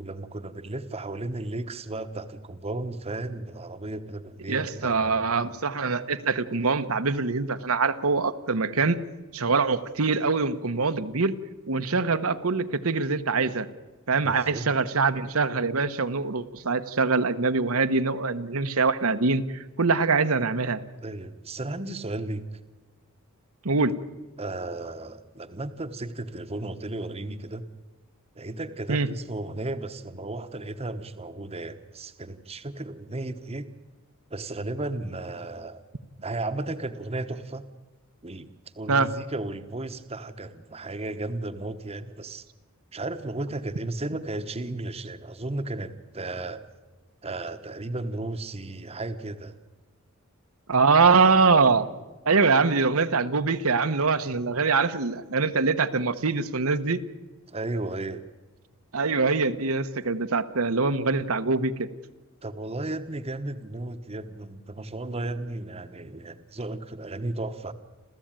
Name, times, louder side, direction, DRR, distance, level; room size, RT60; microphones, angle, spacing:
voice 1, 0.0-5.3 14.2-14.7 21.0-22.5 24.4-27.6 28.4-33.7 34.3-35.8 36.2-37.6 38.2-38.5 38.8-42.4 42.9-46.6 47.2-49.6 57.5-58.2 62.4-67.7, right 2 dB, 30° right, 9 dB, 1.1 m, -34 dB
voice 2, 4.5-9.0 9.3-11.4 11.7-13.7 14.1-20.8 23.6-23.9 28.9-29.1 38.9-39.1 50.7-51.9 52.3-57.0 58.9-61.9, right 4 dB, 75° right, 9 dB, 1.1 m, -23 dB
29.0 x 14.5 x 9.0 m, 1.3 s
head